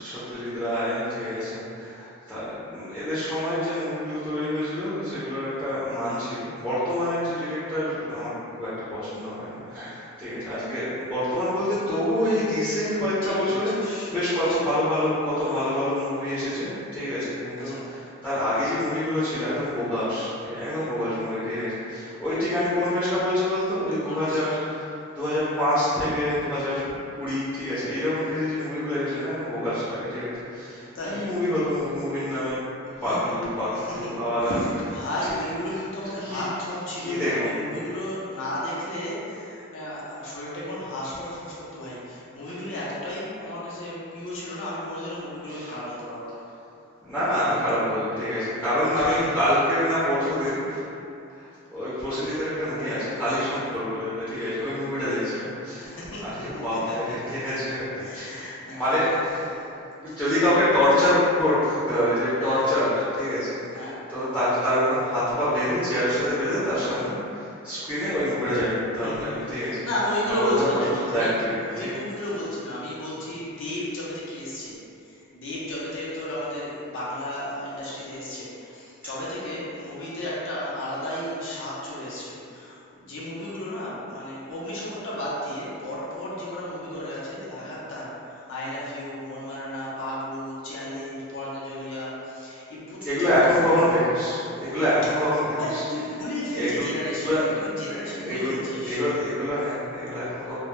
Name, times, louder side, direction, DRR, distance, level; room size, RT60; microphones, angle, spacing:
voice 1, 0.0-8.3 8.6-26.8 27.2-32.5 33.0-34.6 36.2-36.4 37.0-37.5 42.5-42.6 45.3-45.7 47.0-50.8 51.3-58.3 58.6-59.1 60.0-69.9 70.4-70.8 71.1-71.9 93.0-95.8 96.6-96.9 97.2-97.5 98.2-100.6, left 1 dB, 10° left, -15 dB, 0.5 m, -26 dB
voice 2, 13.2-14.1 14.4-14.6 15.5-15.6 17.6-17.9 24.1-24.5 30.9-31.3 32.8-33.3 33.7-34.1 34.4-46.5 48.9-49.3 55.8-57.6 58.0-59.2 59.5-60.2 62.4-62.6 63.7-64.1 69.0-71.3 71.7-74.8 75.0-93.1 93.4-93.8 95.5-99.0, left 1 dB, 60° left, -8 dB, 0.6 m, -33 dB
2.1 x 2.1 x 3.0 m, 2.6 s
head